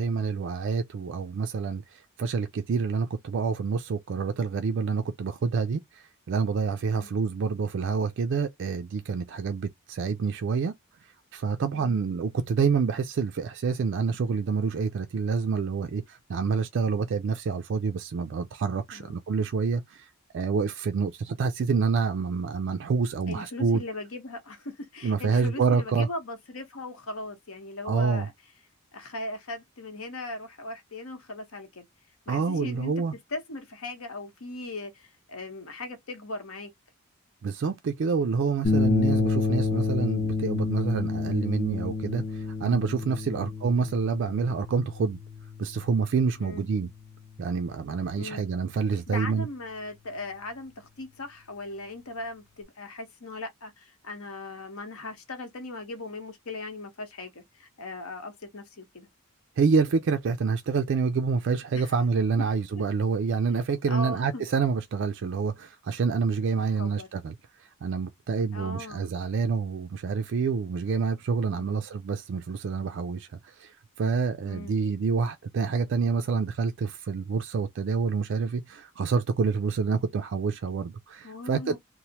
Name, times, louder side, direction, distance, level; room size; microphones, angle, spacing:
voice 1, 0.0-10.7 11.3-20.1 20.3-23.8 25.0-26.1 27.9-28.3 32.3-33.1 37.4-45.2 45.6-46.9 47.4-49.5 59.6-67.3 67.6-81.8, right 5 dB, 55° right, 0.3 m, -27 dB
voice 2, 23.3-28.3 28.9-31.8 32.3-32.9 33.3-36.7 43.3-43.5 46.4-46.7 48.1-48.5 49.1-59.1 61.7-61.9 63.9-64.4 66.6-67.1 68.5-69.1 71.5-71.8 74.4-74.8 81.2-81.8, left 2 dB, 75° left, 1.0 m, -38 dB
sound 1, 38.6-47.1, left 4 dB, 45° left, 0.6 m, -29 dB
3.0 x 2.0 x 2.7 m
head